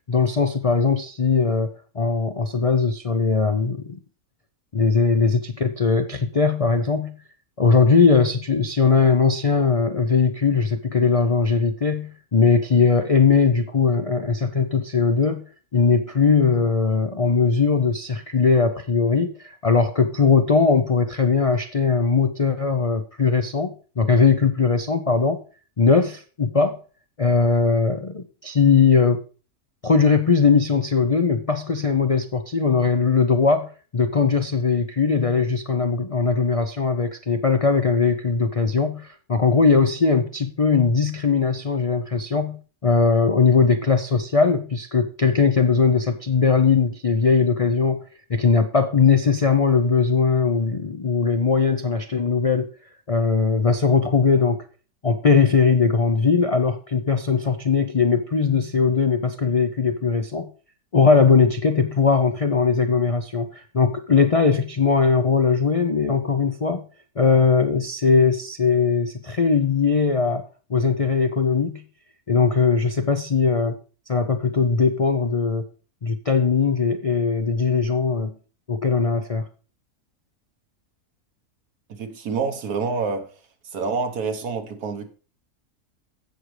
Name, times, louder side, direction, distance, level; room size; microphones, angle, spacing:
voice 1, 0.1-4.0 4.7-7.1 7.6-15.4 15.7-25.4 25.8-26.8 27.2-29.2 29.8-33.7 33.9-48.0 48.3-52.7 53.1-54.6 55.0-60.5 60.9-66.8 67.2-71.8 72.3-73.8 74.1-75.7 76.0-78.3 78.7-79.5, left 5 dB, 55° left, 0.3 m, -20 dB
voice 2, 81.9-83.3 83.7-85.1, right 4 dB, 85° right, 1.7 m, -27 dB
16.5 x 6.3 x 3.2 m
omnidirectional pair, 1.6 m